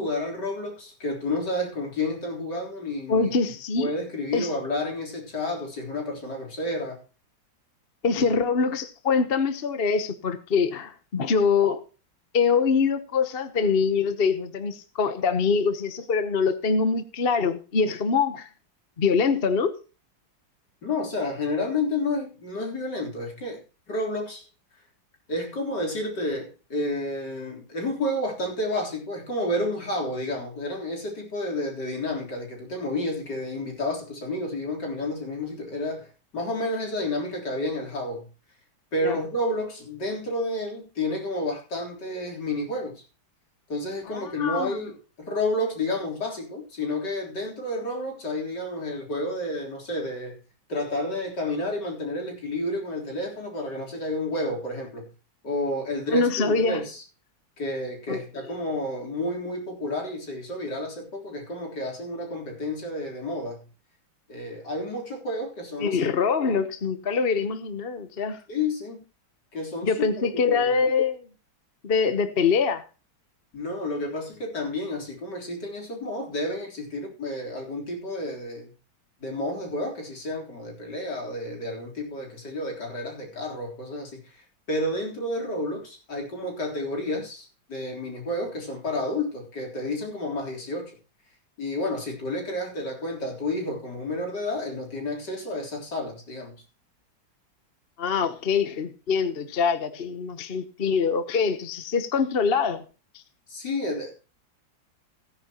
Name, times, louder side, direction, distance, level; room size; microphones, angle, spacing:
voice 1, 0.0-3.3 3.7-7.0 8.2-8.4 20.8-23.6 23.9-24.5 25.3-38.3 38.9-43.0 43.7-50.4 50.7-55.1 55.4-57.0 57.6-63.7 64.3-66.1 66.5-66.6 68.5-69.0 69.5-70.7 73.5-78.7 79.2-91.0 91.6-96.6 103.5-104.1, left 1 dB, 60° left, 4.3 m, -30 dB
voice 2, 3.1-3.9 4.3-4.5 8.0-11.8 12.3-18.5 19.0-19.7 39.0-39.2 44.1-44.8 56.1-56.8 58.1-58.2 58.5-58.6 65.8-68.4 69.8-71.2 71.8-72.8 98.0-102.8, left 5 dB, 40° left, 0.9 m, -24 dB
17.0 x 9.7 x 3.0 m
omnidirectional pair, 2.1 m